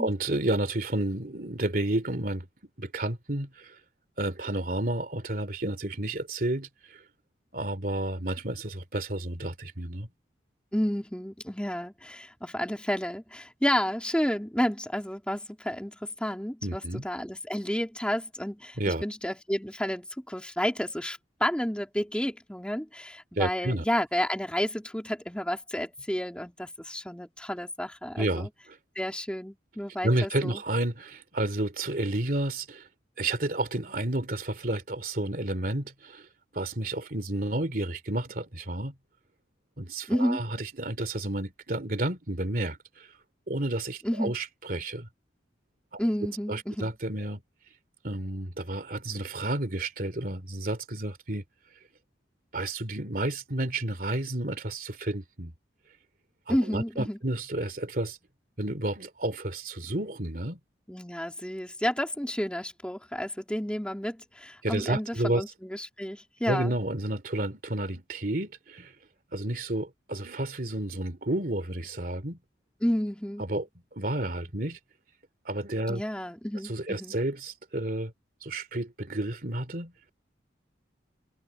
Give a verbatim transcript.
Und, äh, ja, natürlich von der Begegnung mit meinen Bekannten. Äh, Panorama Hotel habe ich ihr natürlich nicht erzählt, aber manchmal ist das auch besser so, dachte ich mir, ne? Mhm, ja, auf alle Fälle. Ja, schön. Mensch, also war super interessant, was du Mhm. da alles erlebt hast und ich Ja. wünsche dir auf jeden Fall in Zukunft weiter so spannende Begegnungen, Ja, weil, gerne. ja, wer eine Reise tut, hat immer was zu erzählen und das ist schon 'ne tolle Sache. Ja. Also, sehr schön. Nur Ja, mir weiter fällt so. noch ein, also zu Elias, ich hatte auch den Eindruck, das war vielleicht auch so 'n Element, was mich auf ihn so neugierig gemacht hat, nicht wahr? Und Mhm. zwar hatte ich den Eindruck, dass er so meine Gedan Gedanken bemerkt, ohne dass ich die Mhm. ausspreche. Also, zum Mhm, Beispiel mhm. sagt er mir, ähm, da war er hat so 'ne Frage gestellt oder so 'n Satz gesagt wie: „Weißt du, die meisten Menschen reisen, um etwas zu finden, aber Mhm, manchmal mhm. findest du erst etwas, wenn du überhaupt aufhörst zu suchen“, ne? Ja, süß. Ja, das 'n schöner Spruch. Also, den nehmen wir mit Ja, der am Ende sagte so von was unserem Gespräch. ja Ja. genau, in so 'ner Tola Tonalität, also nicht so also fast wie so 'n so 'n Guru, würde ich sagen, Mhm. aber war er halt nicht. Aber der Ja, das mhm, so erst mhm. selbst, äh, so spät begriffen hatte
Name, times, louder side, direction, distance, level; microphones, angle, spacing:
voice 1, 0.0-2.5 2.8-3.8 4.2-7.0 7.5-10.1 16.6-17.1 18.8-19.0 23.3-23.8 28.2-28.8 30.0-32.9 33.2-36.3 36.5-38.9 39.8-43.1 43.5-45.1 45.9-46.0 46.5-47.4 48.0-51.4 52.5-55.5 56.5-58.2 58.6-60.6 64.6-65.4 66.5-68.9 69.3-72.4 73.4-73.7 73.9-74.8 75.4-76.0 76.6-78.1 78.4-79.9, right 1 dB, 50° right, 2.7 m, -31 dB
voice 2, 10.7-28.5 28.9-30.6 40.1-40.4 44.0-44.3 46.0-46.9 56.5-57.2 60.9-66.7 72.8-73.4 75.9-77.1, equal, 5° left, 2.6 m, -31 dB
head